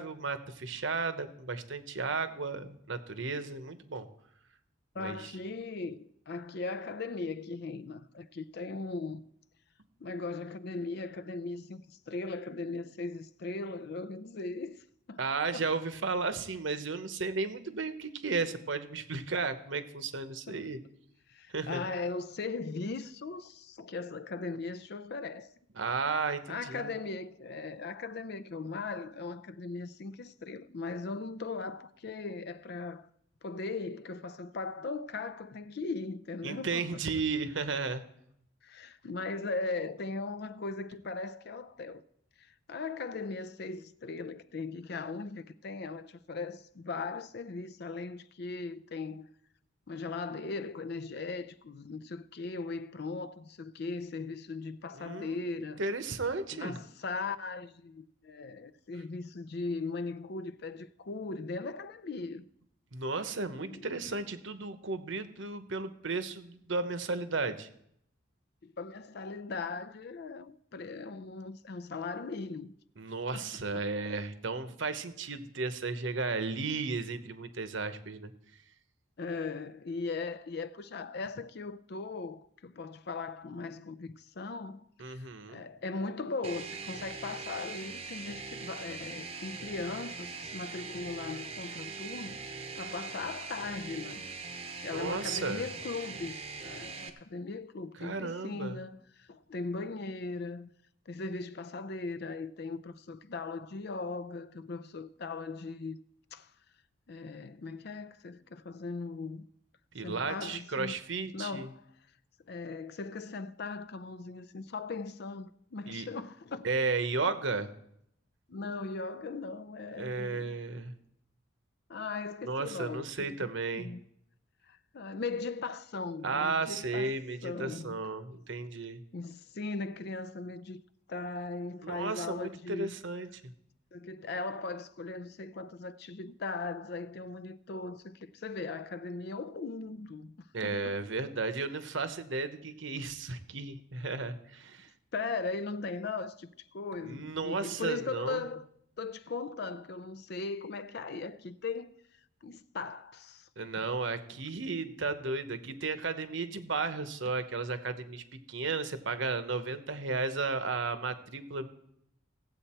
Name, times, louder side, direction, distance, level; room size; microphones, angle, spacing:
voice 1, 0.0-4.1 5.0-5.3 15.2-20.8 21.5-21.8 25.8-26.9 36.4-38.0 54.9-56.8 62.9-67.7 73.0-78.3 85.0-85.6 94.9-95.6 98.0-98.8 109.9-111.7 115.9-116.1 116.6-117.7 119.9-120.9 122.4-123.9 126.2-129.0 131.8-133.3 140.5-144.9 147.0-148.4 153.6-161.7, right 4 dB, 65° right, 1.0 m, -34 dB
voice 2, 4.9-9.2 10.0-15.2 15.5-15.7 20.5-20.7 21.3-25.5 26.5-33.1 33.4-37.0 38.6-42.0 42.4-49.3 49.9-55.8 56.6-62.4 63.6-64.0 68.6-72.7 73.3-73.9 79.2-85.3 85.5-92.4 92.7-94.2 94.8-100.7 101.1-106.0 106.3-106.5 107.1-109.5 110.0-111.0 111.3-111.8 112.5-116.7 118.5-120.6 121.9-123.5 123.8-124.0 124.7-127.1 127.4-128.2 129.1-130.8 131.1-133.0 133.9-140.3 140.6-141.0 145.1-148.6 149.0-151.9 152.4-153.5, left 3 dB, 50° left, 0.5 m, -38 dB
sound 1, 86.4-97.1, right 4 dB, 30° right, 0.8 m, -42 dB
17.0 x 7.9 x 4.4 m
head